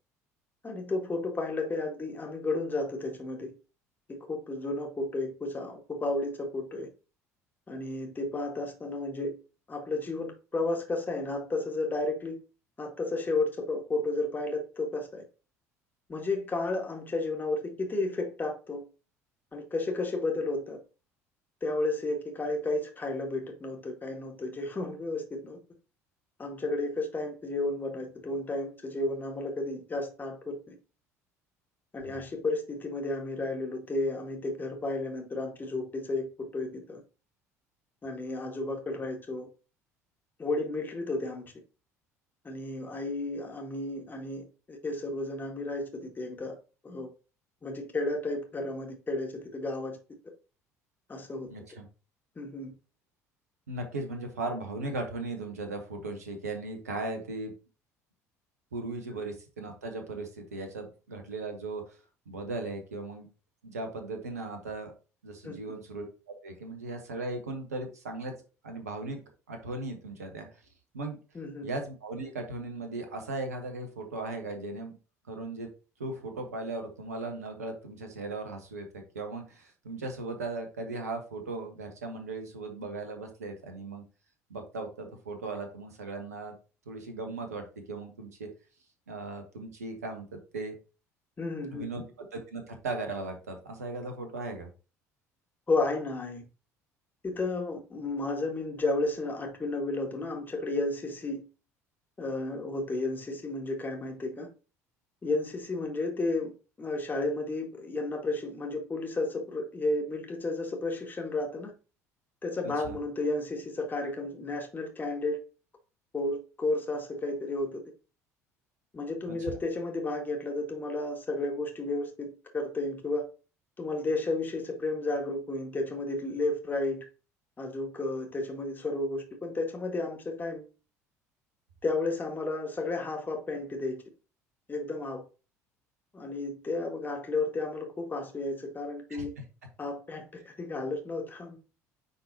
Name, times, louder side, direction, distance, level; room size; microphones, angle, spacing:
voice 1, 0.6-3.5 4.1-6.9 7.7-9.3 9.7-12.4 12.8-15.2 16.1-18.8 19.5-20.8 21.6-25.6 26.4-30.7 31.9-37.0 38.0-39.5 40.4-41.4 42.4-46.5 46.8-47.1 47.6-50.0 51.1-51.5 52.4-52.7 65.4-65.6 71.3-71.7 91.4-91.9 95.7-96.4 97.2-101.4 102.2-104.5 105.2-106.5 106.8-111.7 112.4-115.4 116.1-117.8 118.9-123.3 123.8-127.0 127.6-130.7 131.8-134.0 134.7-135.2 136.1-139.3 139.8-140.2 140.6-141.6, left 2 dB, 20° left, 1.9 m, -32 dB
voice 2, 51.5-51.9 53.7-57.5 58.7-62.0 62.3-63.3 63.6-64.9 65.2-68.3 68.6-70.5 70.9-71.2 71.6-74.9 75.3-75.7 76.0-84.0 84.5-86.5 86.9-88.5 89.1-90.7 91.7-92.0 92.3-94.7 112.6-113.0 119.3-119.5 139.1-139.3, right 2 dB, 75° right, 1.3 m, -37 dB
9.5 x 4.0 x 2.8 m
figure-of-eight pair, 60°, 8 cm